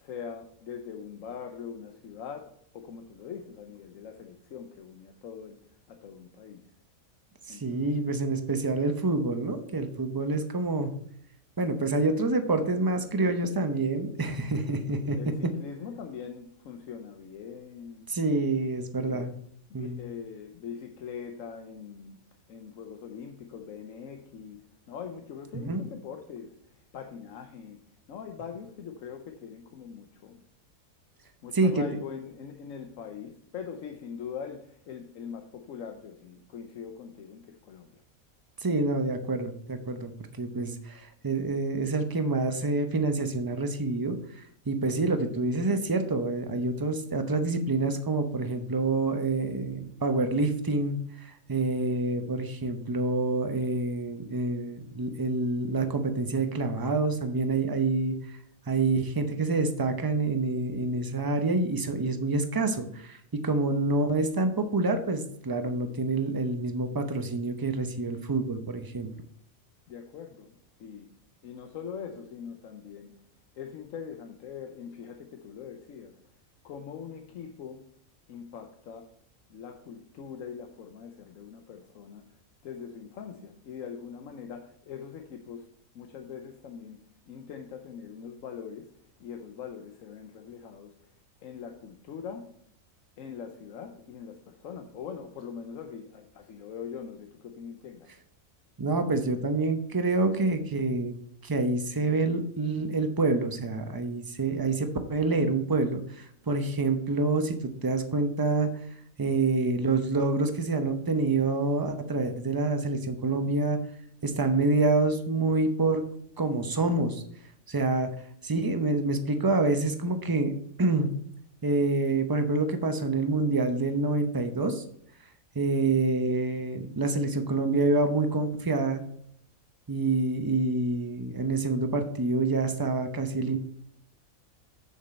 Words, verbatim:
sea desde un barrio, una ciudad, o como tú lo dices, a nivel de la selección que une a todo, el- a todo un país. Sí, pues en especial el fútbol, ¿no? Que el fútbol es como, bueno, pues hay otros deportes más criollos también. El ciclismo también funciona bien, Sí, es verdad. bi- Mm. eh, bicicleta en, en Juegos Olímpicos, B M X, ¿no? Hay mu- yo creo que hay muchos Ujú. deportes, patinaje, ¿no? Hay varios que yo creo que tienen como mucho, mucho Sí, que arraigo en, en- en el país, pero sí, sin duda el, el- el más popular, yo sí coincido contigo en que es Colombia. sí, no, de acuerdo, de acuerdo, porque pues eh, eh, es el que más eh, financiación ha recibido y pues sí, lo que tú dices es cierto, eh, hay otros, otras disciplinas como por ejemplo eh, powerlifting, eh, por ejemplo eh, eh, el- la competencia de clavados, también hay, hay, hay gente que se destaca en, en- en esa área y, so- y es muy escaso. Y como no es tan popular, pues claro, no tiene el, el mismo patrocinio que recibe el fútbol, por ejemplo. De acuerdo. Y, y no solo eso, sino también es interesante ver, y fíjate que tú lo decías, cómo un equipo impacta la cultura y la forma de ser de una persona desde su infancia. Y de alguna manera esos equipos muchas veces también intentan tener unos valores y esos valores se ven reflejados en la cultura, en la ciudad y en las personas. O bueno, por lo menos así, así lo veo yo, no sé tú qué opinión tengas. No, pues yo también creo que, que, que ahí se ve el, el pueblo, o sea, ahí se, ahí se puede leer un pueblo. Por ejemplo, si tú te das cuenta, eh, los logros que se han obtenido a través de la Selección Colombia están mediados muy por cómo somos. O sea, sí, me, me explico a veces como que, eh, por ejemplo, lo que pasó en el Mundial del noventa y dos. Eh, la selección Colombia iba muy confiada y, y en el segundo partido ya estaba casi eliminada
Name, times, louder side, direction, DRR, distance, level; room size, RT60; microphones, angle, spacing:
voice 1, 0.0-6.6 7.5-8.4 15.2-18.1 19.0-19.3 19.7-30.4 31.4-38.0 69.9-73.3 73.5-76.2 76.6-77.9 78.3-79.1 79.5-87.0 87.3-88.9 89.2-91.2 91.4-92.6 93.2-98.1, left 7 dB, 75° left, 4 dB, 1.1 m, -42 dB
voice 2, 7.5-10.9 11.6-15.5 18.1-19.3 19.7-20.0 25.5-25.8 31.5-31.8 38.6-40.1 40.4-58.4 58.7-69.1 98.8-101.2 101.4-108.7 109.2-113.8 114.2-116.0 116.4-117.2 117.7-118.1 118.4-120.5 120.8-121.1 121.6-124.8 125.5-129.0 129.9-133.6, right 3 dB, 25° right, 7 dB, 0.5 m, -27 dB
7.5 x 7.1 x 4.3 m, 0.67 s
omnidirectional pair, 1.4 m